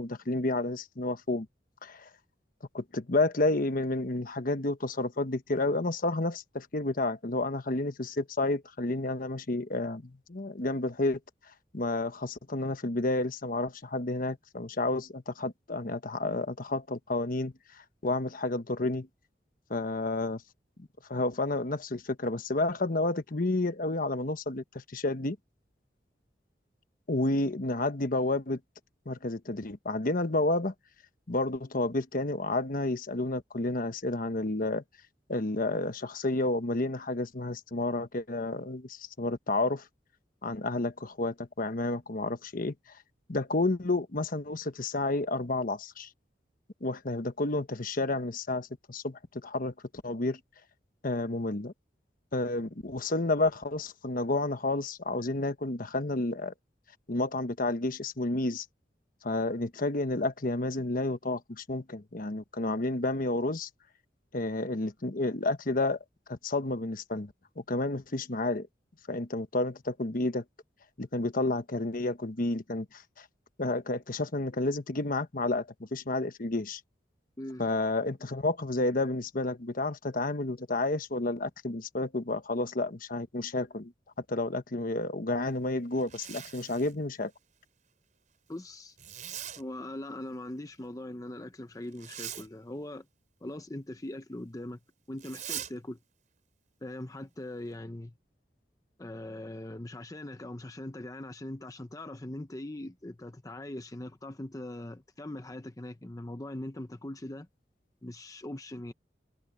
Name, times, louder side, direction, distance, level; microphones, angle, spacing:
voice 1, 0.0-1.5 1.8-2.1 2.7-11.2 11.7-19.1 19.7-20.4 21.1-24.6 24.9-25.4 27.1-28.6 29.0-30.7 31.3-34.8 35.3-39.8 40.4-42.7 43.3-46.1 46.8-49.7 50.0-50.4 51.0-51.7 52.3-56.5 57.1-58.6 59.2-63.7 64.3-66.0 66.3-68.7 69.1-70.4 71.0-73.3 73.6-76.8 77.6-83.9 84.3-87.3, left 2 dB, 55° left, 1.2 m, -30 dB
Zipper (clothing), 85.9-87.0 89.0-89.6 91.9-92.5 95.2-95.7, right 10 dB, 45° right, 4.9 m, -41 dB
voice 2, 88.5-89.0 89.6-93.1 93.4-94.8 95.1-96.0 96.8-98.1 99.0-107.5 108.0-108.9, left 1 dB, 20° left, 0.8 m, -41 dB
head